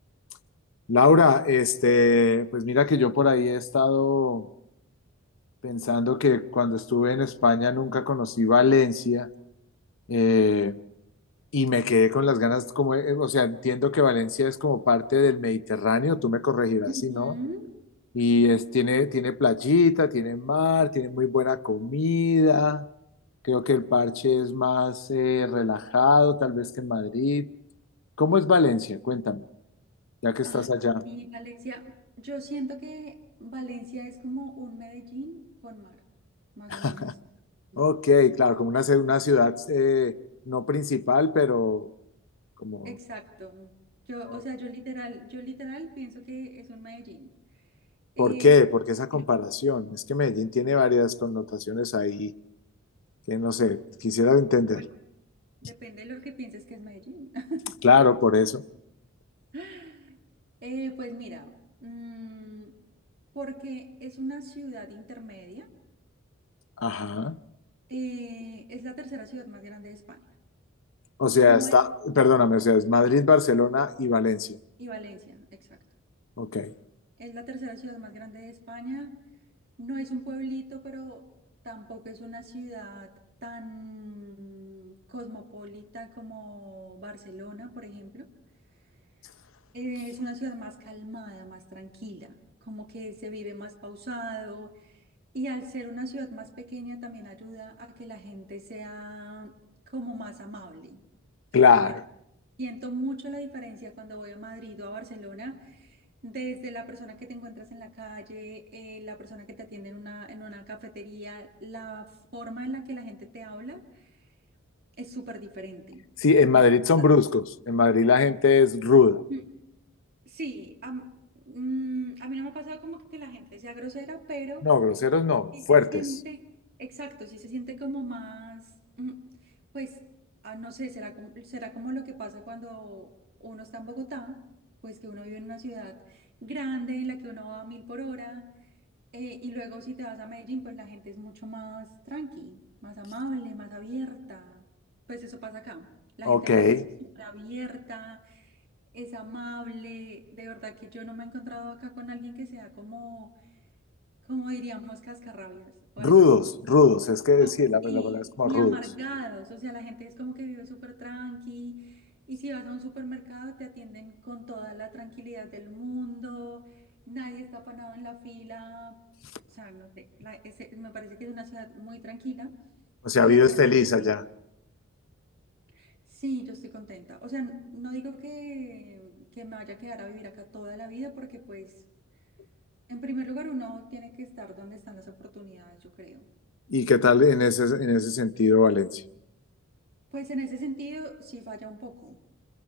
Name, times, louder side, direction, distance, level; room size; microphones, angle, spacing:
voice 1, 0.9-4.5 5.6-9.3 10.1-10.8 11.5-17.3 18.1-22.8 23.4-27.5 28.2-29.4 30.2-31.0 36.7-37.1 37.8-40.2 40.5-41.9 42.6-42.9 48.2-52.3 53.3-54.8 57.8-58.6 66.8-67.4 71.2-74.5 76.4-76.7 101.5-102.0 116.2-119.2 124.6-126.0 146.2-146.8 156.0-158.7 173.0-174.2 186.7-189.0, left 4 dB, 65° left, 0.7 m, -21 dB
voice 2, 16.9-17.7 30.4-30.7 31.1-36.0 36.6-37.2 37.7-37.8 42.8-43.7 44.1-47.3 48.2-48.6 49.1-49.2 54.7-54.9 55.6-57.8 59.5-60.2 60.6-61.5 61.8-62.7 63.3-65.7 67.9-70.2 71.2-71.7 74.8-75.8 77.2-79.2 79.8-81.3 81.6-83.1 83.4-88.3 89.7-94.9 95.3-99.6 99.9-101.0 101.7-102.0 102.6-106.0 106.2-114.1 115.0-116.1 116.5-116.6 119.3-119.4 120.3-124.7 125.5-126.4 126.8-128.7 129.0-129.3 129.7-130.0 130.4-133.1 133.4-134.4 134.8-138.7 139.1-144.7 145.1-145.9 146.2-148.5 148.9-153.3 154.3-156.2 157.4-166.7 167.1-169.0 169.6-172.6 173.2-173.6 173.9-174.1 175.7-181.7 182.9-186.3 190.1-192.2, right 1 dB, 50° right, 2.3 m, -38 dB
27.0 x 22.0 x 4.8 m
head